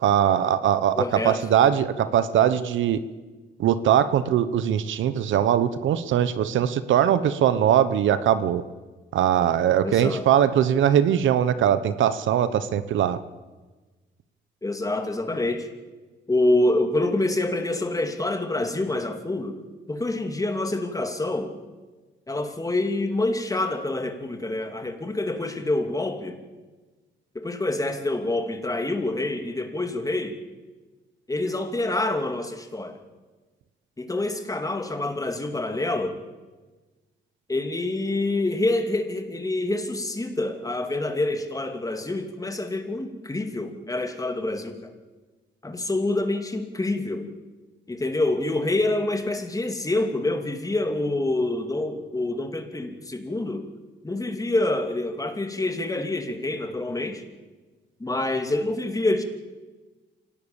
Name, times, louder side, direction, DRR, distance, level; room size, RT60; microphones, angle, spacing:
voice 1, 0.0-3.0 3.6-8.6 9.1-13.2, right 10 dB, 75° right, 13 dB, 1.1 m, -21 dB
voice 2, 0.9-1.4 9.8-10.3 14.6-15.7 16.3-19.6 19.9-21.5 22.3-26.4 27.3-30.4 31.3-33.0 34.0-36.2 37.5-44.8 45.6-47.3 47.9-53.6 54.0-57.2 58.0-59.2, left 2 dB, 15° left, 5 dB, 2.9 m, -26 dB
25.5 x 18.0 x 7.1 m, 1.3 s
cardioid pair, 90°, 20 cm